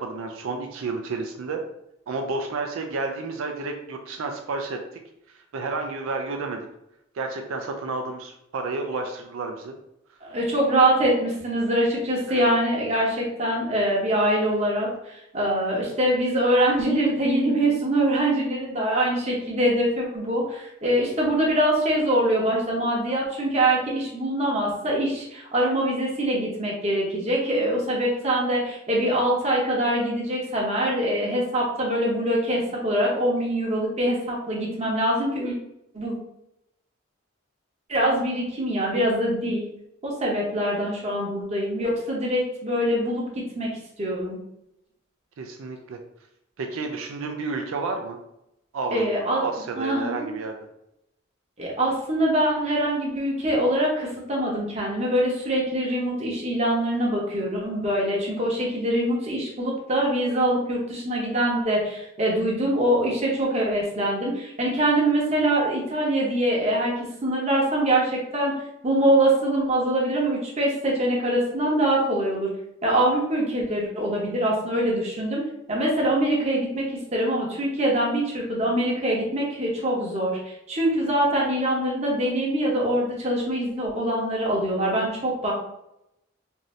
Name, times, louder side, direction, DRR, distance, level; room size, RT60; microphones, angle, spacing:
voice 1, 0.0-1.6 2.1-4.8 5.3-6.7 7.1-9.7 12.3-12.5 45.4-46.0 46.6-48.2 48.7-50.6, right 3 dB, 80° right, 4 dB, 0.4 m, -31 dB
voice 2, 10.2-35.5 35.9-36.2 37.9-39.6 40.0-43.2 43.6-43.7 44.0-44.4 48.9-49.5 49.8-50.3 51.6-68.5 68.8-72.5 72.8-75.4 75.7-76.8 77.1-85.5, right 1 dB, 30° right, -3 dB, 0.8 m, -24 dB
2.6 x 2.5 x 3.1 m, 0.83 s
head